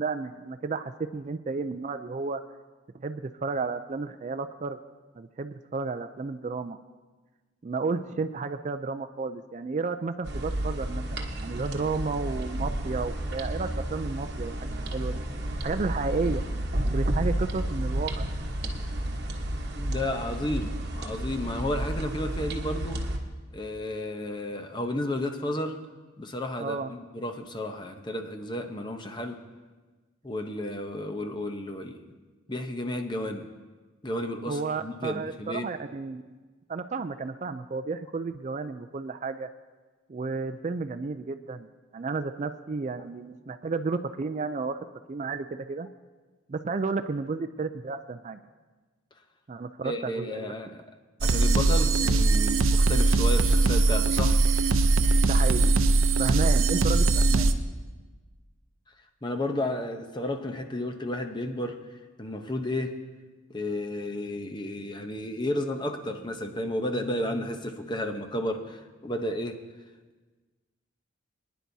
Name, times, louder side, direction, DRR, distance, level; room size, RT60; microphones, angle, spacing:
voice 1, 0.0-2.4 3.0-4.8 5.2-6.8 7.6-14.6 14.9-15.2 15.6-16.4 16.9-18.3 26.6-26.9 34.5-36.4 36.7-39.5 40.1-41.7 41.9-45.9 46.5-48.4 49.5-50.5 55.2-55.8 56.2-57.5, right 4 dB, 35° right, 9 dB, 0.3 m, -32 dB
sound 1, 10.3-23.2, right 1 dB, 55° right, 1.1 m, -31 dB
voice 2, 19.7-23.1 23.5-25.8 26.2-29.4 30.2-32.1 32.5-33.5 34.0-35.7 49.8-50.8 51.2-54.4 59.2-61.8 62.2-63.0 63.5-69.6, left 1 dB, 20° left, 5 dB, 0.8 m, -32 dB
sound 2, 51.2-57.5, right 3 dB, 80° right, 0.6 m, -21 dB
23.5 x 10.0 x 2.7 m, 1.3 s
head